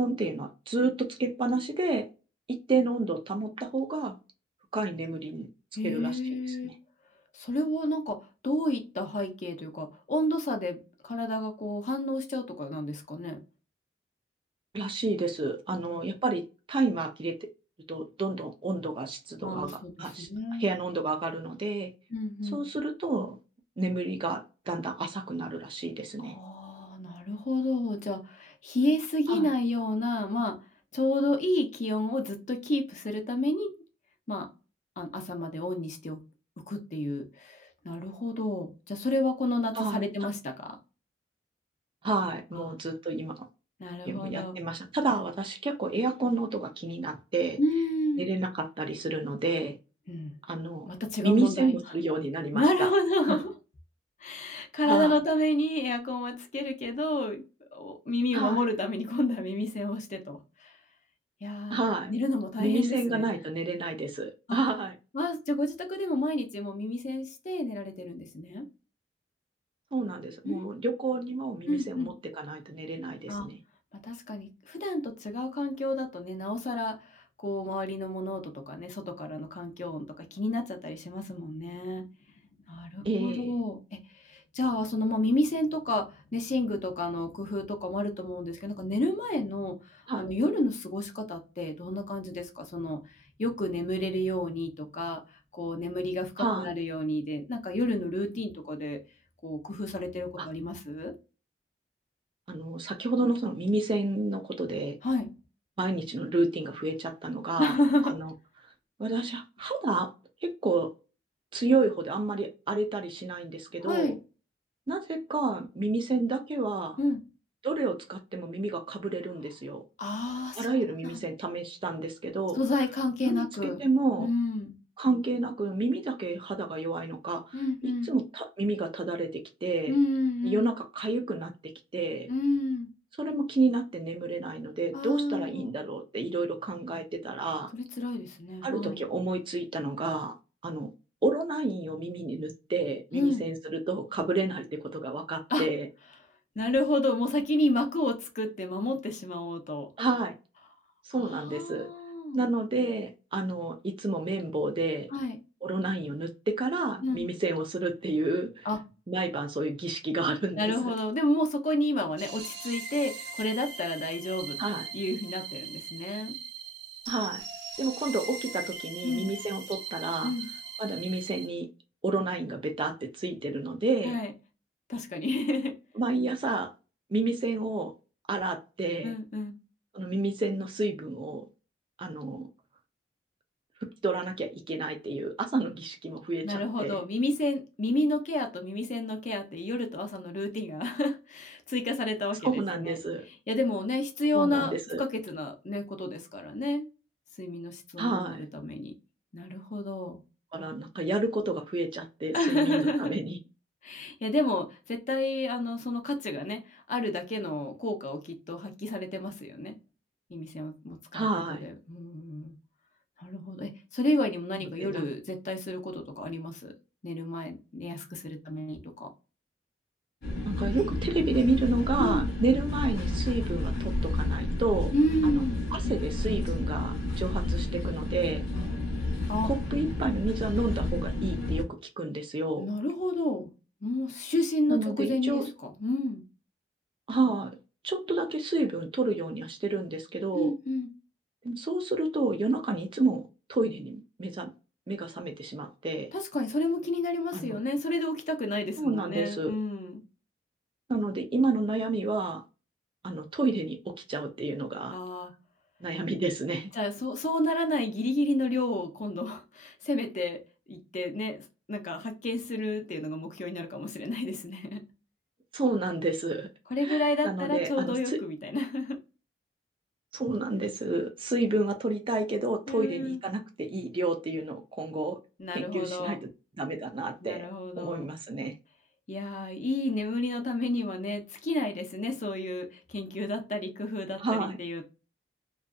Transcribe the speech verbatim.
温っていうのはずっとつけっぱなしで、一定の温度を保った方が、深い眠りにつけるらしいですへえ。ね。それはなんか、どういった背景というか、温度差で体がこう反応しちゃうとかなんですかね？らしいです。あの、やっぱりタイマー切れてると、どんどん温度が湿度がああ、があ、そうですし部ね。屋の温度が上がるので、うんうん。そうすると、眠りがだんだん浅くなるらしいですね。ああ、なるほど。じゃあ、冷えすぎはい。ないような、まあ、ちょうどいい気温をずっとキープするために、まあ、あ朝までオンにしておおくっていう。なるほど。じゃ、それはこの夏さはい。れてまあ、したか？はい、もうあ、ずっと今なるでもほど。やってました。ただ、私結構エアコンの音が気になっうて、寝ーん。れなかったりするので、うん、あの、また違う耳栓を問題。するようになりまなるほした。ど。体はい。のためにエアコンはつけるけど、お耳をはい。守るために今度は耳栓をしてと。いや、はい。寝るのも大耳栓が変ですね。ないと寝れないです。あ、はい。あ、じゃ、ご自宅でも毎日もう耳栓して寝られてるんですね。そうなんです。うん、もう旅行にも耳栓をうんうん。持ってかないと寝れないですあ、ね。ま、確かに普段と違う環境だとね、なおさら、こう周りの物音とかね、外からの環境音とか気になっちゃったりしますもんね。なるえほえ。ど。え、じゃあ、その、ま、耳栓とか、ね、寝具とかの工夫とかもあると思うんですけど、なんか寝る前の、あの、はい。夜の過ごし方ってどんな感じですか？その、よく眠れるようにとか、こう眠りが深くはい。なるようにで、なんか夜のルーティンとかで、こう工夫されてることあ、あります？あの、先ほどのその耳栓のことで、はい。毎日のルーティンが増えちゃったのが、あの、私、肌、結構強い方であんまり荒れたりしないんですけど、はい。なぜか耳栓だけは、うん。どれを使っても耳がかぶれるんですよ。ああ、そあらゆるうなん耳栓試したんですけど、素材関係なく。何つけてうもん。関係なく、耳だけ肌が弱いのか、うんうん。いつもた耳がただれてきて、うんうんうん。夜中痒くなってきて、うん。それも気になって眠れないので、あどうしたらいいんあ、だろうっていろいろ考えてたら、それ辛いですね。ある時はい。思いついたのが、あの、オロナインを耳に塗って耳うん。栓するとかぶれないってことが分かっあ、て、なるほど、もう先に膜を作って守ってしまおうと。はい、そうなんです。あなので、あの、いつも綿棒であ、はい。オロナインを塗ってからうん。耳栓をするっていう、あ、毎晩そういう儀式があるんです。なるほど。でももうそこに今はね、落ち着いて、これだったら大丈夫とはい。いう風になってるんですね。はい。でも今度起きた時にうん。耳栓を取ったら、うん。まだ耳栓にオロナインがベタってついてるので、はい。確かに。毎朝耳栓を洗っうて、んうん。その耳栓の水分を、あの、拭き取らなきゃいけないっていう朝の儀式も増えちなるほど。ゃって、耳栓耳のケアと耳栓のケアって夜と朝のルーティンが追加されたわけそうなですね。んです。いやでもね、必要そうなんです。な不可欠なね、ことですからね。睡眠の質をはい。守るために。なるほど。だからなんかやることが増えちゃって、睡眠のために。いやでも、絶対あの、その価値がね、あるだけの効果をきっと発揮されてますよね。耳栓をも使うことで。はい。うんうん。なるほど。え、それ以外にも何かなので、なん夜絶対することとかあります？寝る前、寝やすくするためにとか。なんかよくテレビで見るのうん。が、寝る前に水分は取っとかないと、うあの、ん。汗で水分が蒸発していくので、コッあ、プ一杯の水は飲んだ方がいいってよく聞くんですよ。なるほど。もう就寝のなので直前一応にですか？うん。はい、ちょっとだけ水分取るようにはしてるんですけど、うんうん。でもそうすると夜中にいつもトイレに目ざ目が覚めてしまって、確かにそれも気になりまあのすよね。それで起きたくないですそうなんでもんね。うす。ん。なので今の悩みは、あの、トイレに起きちゃうっていうのがああ。悩みですね。じゃあ、そうそうならないギリギリの量を今度攻めていってね、なんか発見するっていうのが目標になるかもしれないですね。そうなんです。これぐらいだったらちなので、あの、ょうどよすくみたいな。そうなんです。水分は取りたいけど、うトイレに行ん。かなくていい量っていうのを今後研なる究しないとほど。ダメだなってなるほ思いど。ますね。いや、いい眠りのためにはね、尽きないですね、そういう研究だったり工夫だったりっはい。ていう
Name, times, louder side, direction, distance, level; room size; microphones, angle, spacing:
voice 1, 0.0-2.1 2.5-4.2 4.7-5.5 5.8-6.2 6.5-6.7 14.7-16.4 16.7-17.4 17.9-20.3 20.6-21.9 22.5-23.4 23.8-26.4 29.3-29.5 39.7-40.1 42.0-43.5 44.0-47.6 48.2-49.8 50.5-50.9 51.2-52.9 53.2-53.4 54.8-55.2 58.3-58.6 61.7-62.1 62.6-64.9 69.9-73.6 83.0-83.5 90.1-90.3 96.4-96.7 100.4-100.5 102.5-105.0 105.8-107.8 108.0-108.3 109.0-110.1 110.4-110.9 111.5-114.1 114.9-117.0 117.6-119.8 120.5-122.6 123.2-124.3 125.0-127.6 128.0-130.0 130.4-132.3 133.2-137.7 138.6-140.4 140.6-140.9 141.2-145.9 150.0-150.3 151.0-151.9 152.3-155.1 155.6-158.7 159.1-160.9 164.6-164.9 167.1-167.4 167.8-170.3 170.8-171.7 172.0-174.1 176.0-176.7 177.1-177.9 178.3-179.1 179.9-181.5 182.0-182.5 183.8-187.0 192.4-193.2 194.3-195.0 198.0-198.5 200.5-203.4 211.1-211.6 214.8-215.1 220.5-224.9 225.2-225.4 225.7-228.4 229.4-232.7 234.7-235.5 237.1-237.5 237.8-240.5 241.4-243.2 243.5-244.5 244.9-246.1 247.3-247.6 248.8-249.6 250.9-252.4 253.0-255.0 255.8-256.7 265.5-266.5 266.8-268.2 270.1-275.2 275.5-276.2 276.6-277.5 277.8-278.5 284.2-284.6, right 2 dB, 30° right, 0.4 m, -30 dB
voice 2, 5.8-6.7 7.3-8.2 8.4-10.8 11.0-13.4 15.7-16.1 19.4-20.7 22.1-22.6 26.2-30.6 30.9-33.7 34.3-34.5 35.0-36.2 36.7-40.7 42.5-42.7 43.8-44.6 47.6-48.2 50.1-50.3 50.9-51.7 52.5-53.5 54.2-57.4 57.7-60.8 61.4-61.8 62.1-63.3 64.5-64.6 65.1-68.6 70.4-70.6 71.7-72.1 73.3-73.5 74.0-82.0 82.7-83.8 84.2-93.0 93.4-95.2 95.5-99.0 99.4-101.1 105.0-105.3 107.6-108.1 113.8-114.2 117.0-117.2 120.0-120.7 121.0-121.2 122.6-123.8 124.2-124.7 127.5-128.1 129.9-130.7 132.3-132.9 134.9-135.7 137.7-139.0 143.1-143.4 145.5-145.7 146.6-149.9 151.2-152.4 155.1-155.4 157.0-157.3 158.7-158.8 160.6-164.6 164.9-166.4 169.0-169.3 170.2-170.5 174.0-174.3 174.9-175.7 179.0-179.5 186.4-193.0 193.5-194.7 195.0-196.9 197.4-198.9 199.3-200.2 202.3-203.2 203.8-209.8 210.3-212.6 213.2-216.7 217.0-219.1 222.0-222.3 224.9-225.6 229.3-229.5 232.6-233.5 233.8-236.2 240.3-240.9 246.1-250.0 254.9-255.3 256.8-260.4 260.7-261.4 261.7-264.8 266.7-269.0 272.7-273.2 275.4-276.2 277.2-278.1 279.1-284.8, left 1 dB, 45° left, 0.6 m, -30 dB
sound 1, 162.2-171.5, right 6 dB, 70° right, 0.6 m, -40 dB
sound 2, 220.2-231.6, left 2 dB, 60° left, 1.0 m, -31 dB
2.6 x 2.3 x 2.3 m
head